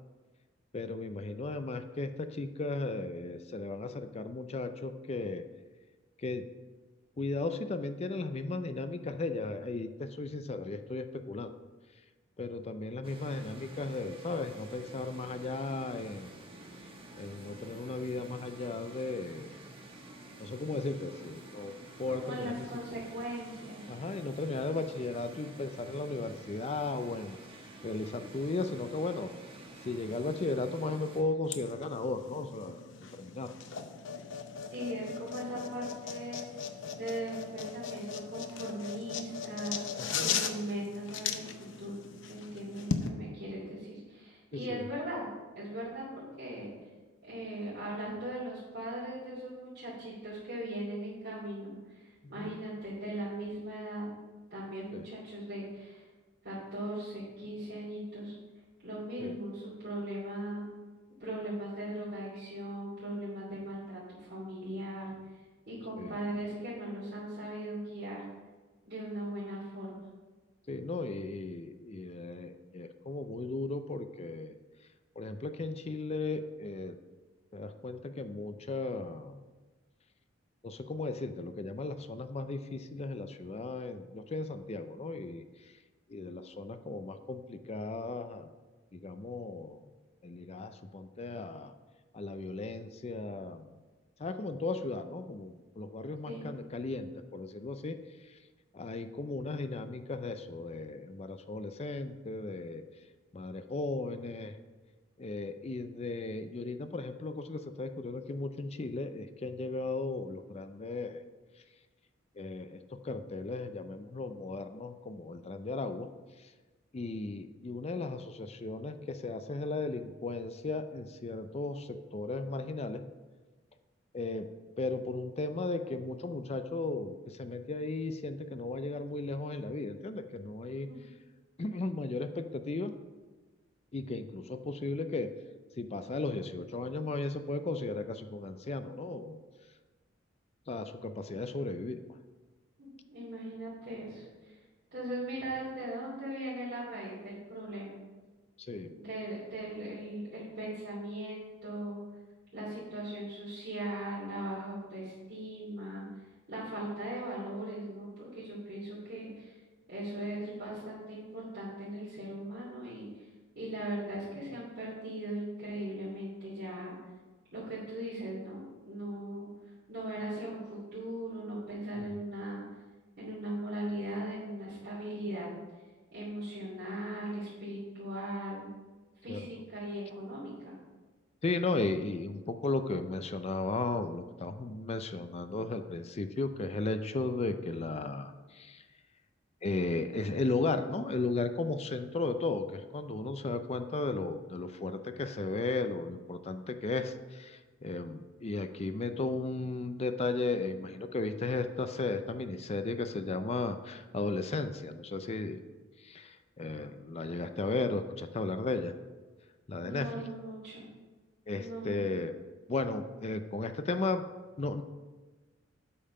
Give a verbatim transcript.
pero me imagino además que esta chica eh, se le van a acercar muchachos que, que cuidado si también tienen las mismas dinámicas de ella, y te soy sincero, ya estoy especulando, pero también las mismas dinámicas de, ¿sabes? No pensar más allá, en, en no tener una vida más allá de, no sé cómo decirte, si no poder Como en terminar las ni siquiera, consecuencias. ajá, y no terminar el bachillerato y pensar en la universidad o en realizar tu vida, sino que bueno, si llegué al bachillerato más me puedo considerar ganador, ¿no? O sea, terminar. Sí, es como esa parte de un pensamiento conformista, sin metas hacia el futuro, ¿entiendes lo que me quieres decir? Sí, Y es sí. verdad, es verdad porque eh, hablando de los padres de esos muchachitos que vienen en camino, Ujú. imagínate, de la misma edad, también Sí, muchachos de catorce quince añitos, lo sí, mismo, su problema, problemas de drogadicción, problemas de maltrato familiar y con sí. padres que no los han sabido guiar de una buena forma. Sí, no, y, y, eh, y es como muy duro porque, por ejemplo, aquí en Chile eh, te das cuenta que mucha, no sé cómo decirte, lo que llaman las zonas más difíciles de la ciudad, en- yo estoy en Santiago, ¿no? Y, y de las zonas como más complicadas, digamos, ligadas, suponte, a, a la violencia, ¿sabes? Como en toda ciudad, ¿no? Como los barrios más Sí, can- calientes, por decirlo así, hay como unas dinámicas de eso, de embarazo adolescente, de madres jóvenes, eh, y de, y ahorita, por ejemplo, una cosa que se está discutiendo aquí mucho en Chile es que han llegado los grandes, eh, estos carteles, llamémoslo modernos, como el Tren de Aragua, y, y una de las asociaciones que se hace es de la delincuencia en ciertos sectores marginales, eh, pero por un tema de que muchos muchachos que se mete ahí siente que no va a llegar muy lejos en la vida, ¿entiendes? Que no hay mayor expectativa y que incluso es posible que si pasa de los dieciocho años más bien se puede considerar casi como un anciano, ¿no? O sea, su capacidad de sobrevivir, pues. imagínate eso. Entonces mira desde dónde viene la raíz del problema, Sí, del, del el, el pensamiento, la situación social, la baja autoestima, la falta de valores, ¿no? Porque yo pienso que eso es bastante importante en el ser humano y, y la verdad es que se han perdido increíblemente ya lo que tú dices, ¿no? No, no ver hacia un futuro, no pensar en ujú, una, en una moralidad, en una estabilidad emocional, espiritual, cierto. física y económica. Sí, no, y, y un poco lo que mencionaba, lo que estábamos mencionando desde el principio, que es el hecho de que la, eh, es el hogar, ¿no? El hogar como centro de todo, que es cuando uno se da cuenta de lo, de lo fuerte que se ve, lo, lo importante que es. Eh, y aquí meto un detalle, eh, imagino que viste esta, se- esta miniserie que se llama Adolescencia, no sé si eh, la llegaste a ver o escuchaste hablar de ella, la de No, Netflix. no mucho, no. Este, bueno, eh, con este tema, no,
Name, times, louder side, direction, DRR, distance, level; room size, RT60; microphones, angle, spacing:
voice 1, 0.7-5.4 6.2-6.5 7.2-11.6 12.4-16.4 17.1-19.6 20.4-22.7 23.9-27.4 27.8-29.3 29.8-33.5 40.0-40.4 44.5-44.9 52.4-52.7 54.9-55.1 59.2-59.4 66.0-66.2 70.7-74.5 75.2-77.0 77.5-79.5 80.6-85.7 86.1-88.5 88.9-89.9 90.2-91.7 92.1-93.8 94.2-98.4 98.7-102.8 103.3-104.6 105.2-111.2 112.4-116.1 116.4-116.5 116.9-123.0 124.1-124.5 124.8-130.9 131.6-132.9 133.9-135.3 135.8-139.4 140.7-142.0 148.6-148.9 171.9-172.2 179.3-179.5 181.4-188.9 189.6-205.6 206.0-208.9 209.7-210.1 211.5-212.3 212.7-214.3 214.6-214.8, left 3 dB, 35° left, 10 dB, 0.4 m, -35 dB
sound 1, 13.0-31.2, right 2 dB, 30° right, 1.2 m, -50 dB
voice 2, 22.1-24.0 34.7-36.4 36.9-39.8 40.2-41.5 41.8-45.3 45.5-46.7 47.2-54.1 54.5-56.1 56.4-58.4 58.8-60.6 61.2-65.1 65.7-68.2 68.8-69.9 96.2-96.5 130.8-131.0 142.8-144.6 144.9-148.0 148.7-152.0 152.5-156.0 156.5-159.6 159.9-163.3 163.5-166.9 167.5-169.5 169.9-172.6 173.2-175.5 176.1-178.7 179.2-180.7 209.8-210.8 211.5-212.1, right 1 dB, 55° right, -10 dB, 2.9 m, -39 dB
sound 2, 31.4-43.1, left 6 dB, 80° left, 0.7 m, -38 dB
8.6 x 5.5 x 5.4 m, 1.3 s
head